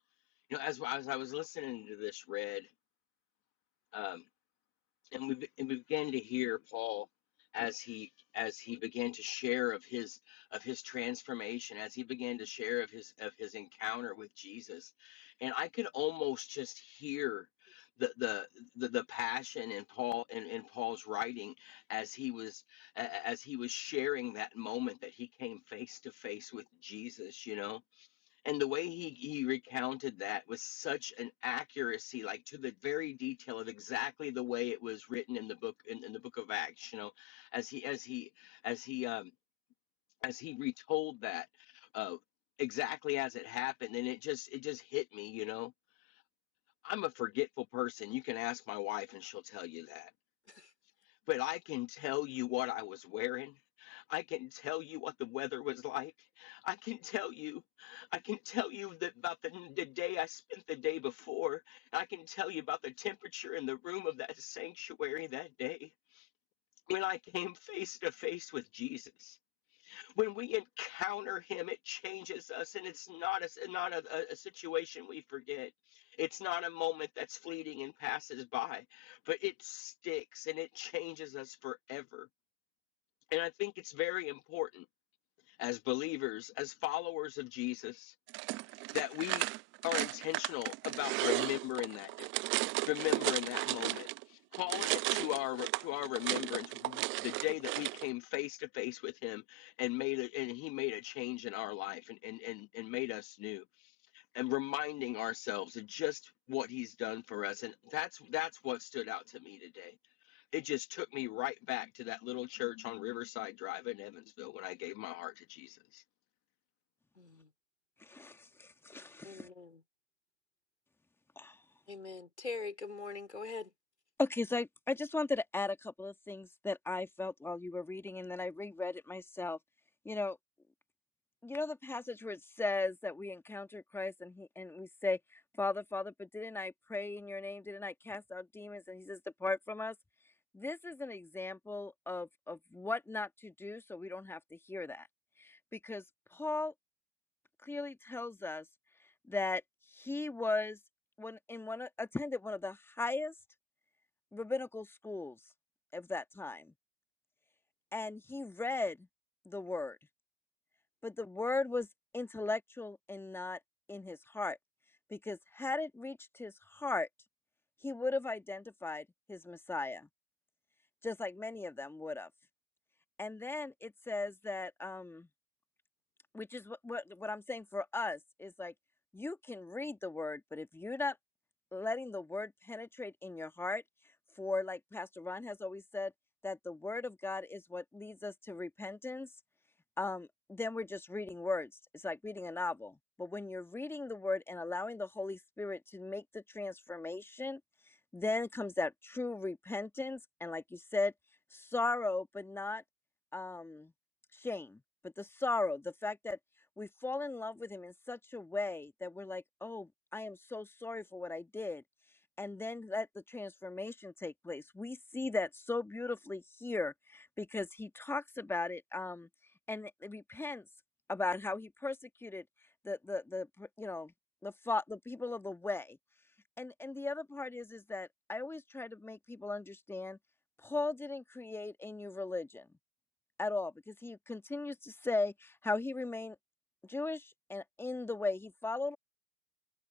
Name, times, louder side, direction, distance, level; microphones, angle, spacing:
voice 1, 0.5-2.7 3.9-4.2 5.1-7.1 7.5-28.1 28.4-39.3 40.2-42.2 42.6-45.7 46.8-50.1 51.3-66.3 66.9-69.4 69.8-82.3 83.3-84.9 85.5-88.2 88.9-89.5 89.8-92.4 92.9-109.9 110.3-116.0, left 22 dB, 45° left, 1.7 m, -38 dB
sound 1, 88.3-94.2 94.5-98.0, right 22 dB, 35° right, 0.7 m, -35 dB
voice 2, 117.2-117.5 119.2-119.8 121.9-123.7, left 4 dB, 90° left, 4.3 m, -43 dB
voice 3, 118.0-119.5 121.4-121.6 124.2-129.6 130.1-130.4 131.4-140.0 140.5-145.1 145.4-146.0 146.3-146.7 147.6-148.6 149.3-149.6 149.9-150.8 151.2-153.3 154.3-155.4 155.9-156.7 157.9-159.1 159.5-160.0 161.0-161.9 162.1-163.6 163.9-164.6 165.1-167.1 167.8-170.1 171.0-172.3 173.2-175.3 176.3-178.7 179.1-181.2 181.7-183.8 184.4-186.1 186.4-189.3 190.0-197.6 198.1-201.1 201.5-202.8 203.3-203.9 204.3-204.8 205.0-206.4 206.8-211.8 212.4-219.3 219.7-220.6 221.1-222.4 222.8-224.1 224.4-226.0 226.6-230.2 230.6-232.7 233.4-236.4 236.8-239.0, left 3 dB, 5° left, 2.0 m, -38 dB
figure-of-eight pair, 90°, 33 cm